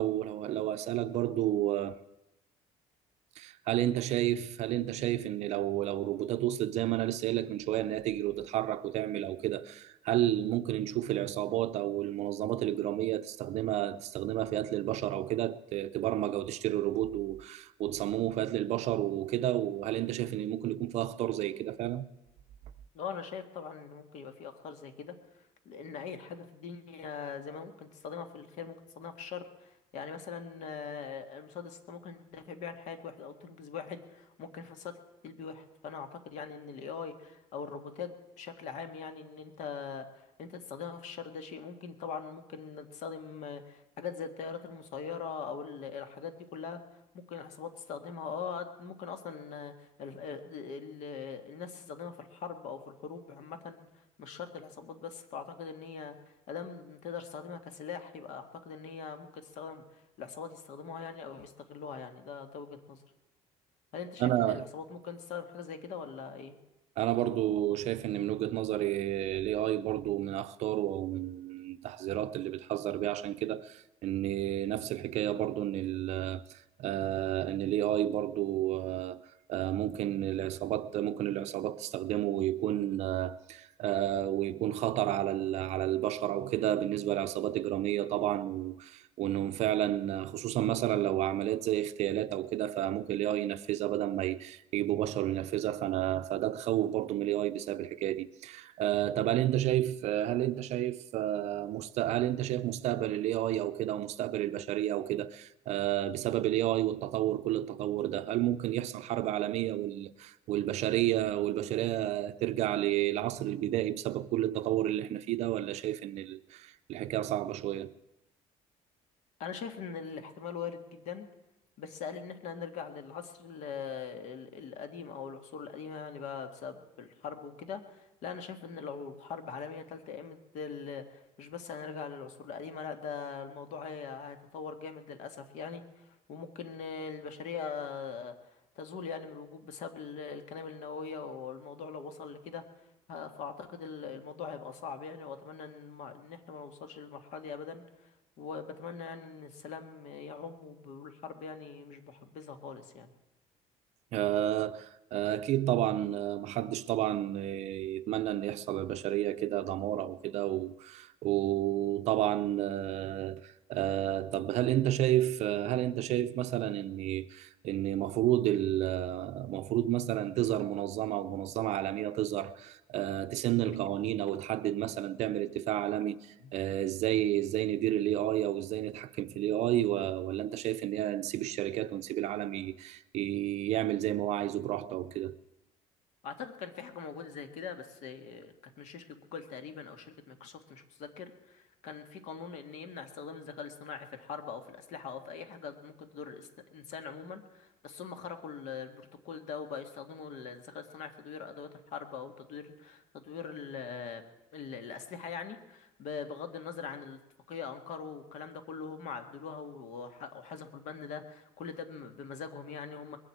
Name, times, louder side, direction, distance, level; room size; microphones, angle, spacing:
voice 1, 0.0-2.0 3.4-22.1 64.2-64.7 67.0-118.0 154.1-185.3, right 13 dB, 60° right, 0.6 m, -31 dB
voice 2, 22.9-25.2 25.7-34.9 35.2-46.8 47.3-53.9 54.2-56.1 56.5-59.8 60.2-63.0 63.9-66.6 119.4-121.3 121.8-138.3 138.8-142.6 143.1-148.1 148.4-153.1 176.4-176.5 186.2-204.3 204.5-207.2 207.5-213.2, left 6 dB, 70° left, 1.8 m, -42 dB
21.0 x 7.7 x 8.5 m
cardioid pair, 160°, 13 cm